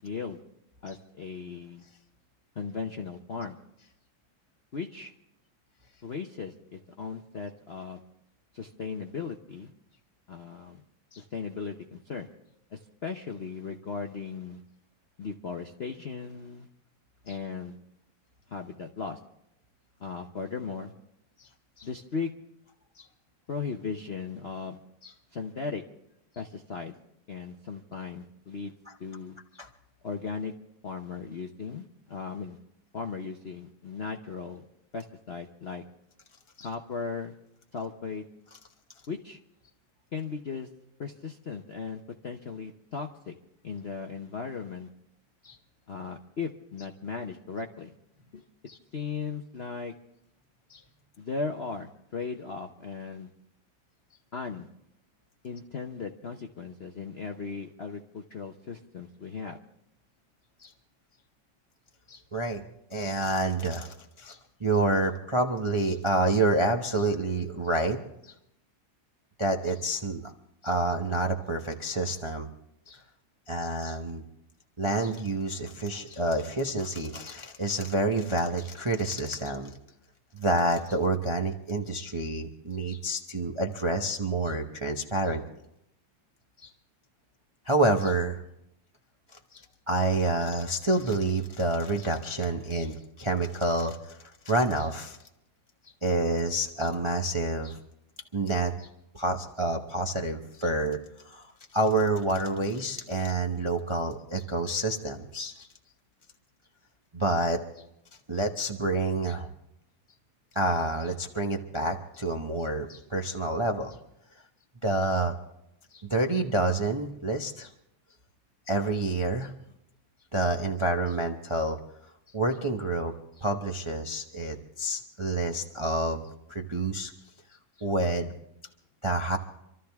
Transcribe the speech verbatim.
yield as a conventional farm, which raises its own set of sustainability, uh, sustainability concerns, especially regarding deforestation and habitat loss. Uh, furthermore, the strict prohibition of synthetic pesticides can sometimes lead to organic farmer using, uh, I mean, farmer using natural pesticides like copper sulfate, which can be just persistent and potentially toxic in the environment uh, if not managed correctly. It seems like there are trade-off and unintended consequences in every agricultural systems we have. Right. And uh, you're probably, uh, you're absolutely right that it's n- uh, not a perfect system. And land use effic- uh, efficiency is a very valid criticism that the organic industry needs to address more transparently. However, I uh, still believe the reduction in chemical runoff is a massive net pos- uh, positive for our waterways and local ecosystems. But let's bring uh, let's bring it back to a more personal level. The Dirty Dozen list every year, the Environmental Working Group publishes its list of produce with the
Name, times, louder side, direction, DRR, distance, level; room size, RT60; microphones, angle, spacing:
voice 1, 0.0-0.4 0.8-1.8 2.5-3.6 4.7-5.1 6.0-8.0 8.5-9.7 10.3-10.8 11.2-12.3 12.7-14.6 15.2-16.7 17.2-17.8 18.5-19.2 20.0-20.9 21.8-22.3 23.5-24.8 25.3-25.8 26.4-26.9 27.3-28.7 29.0-29.4 30.0-30.5 30.8-32.6 32.9-34.7 34.9-35.8 36.6-37.3 37.7-38.2 39.1-39.4 40.1-40.7 41.0-43.3 43.6-44.9 45.9-47.9 48.3-48.4 48.9-49.9 51.2-53.3 54.3-54.7 55.4-59.6, left 5 dB, 55° left, 3 dB, 0.7 m, -37 dB
voice 2, 62.1-62.6 62.9-68.0 69.4-70.3 70.6-72.5 72.9-73.0 73.5-74.2 74.8-79.7 80.3-85.4 86.6-86.7 87.7-88.4 89.5-89.6 89.9-94.2 94.4-95.2 96.0-97.8 98.3-98.9 99.1-101.0 101.2-101.5 101.7-105.7 107.1-107.6 108.3-109.5 110.5-114.0 114.8-115.3 115.9-117.7 118.7-119.5 120.3-121.8 122.3-126.2 126.5-127.1 127.8-128.3 129.0-129.4, right 2 dB, 30° right, 2 dB, 0.5 m, -28 dB
26.5 x 13.5 x 3.5 m, 0.80 s
omnidirectional pair, 2.1 m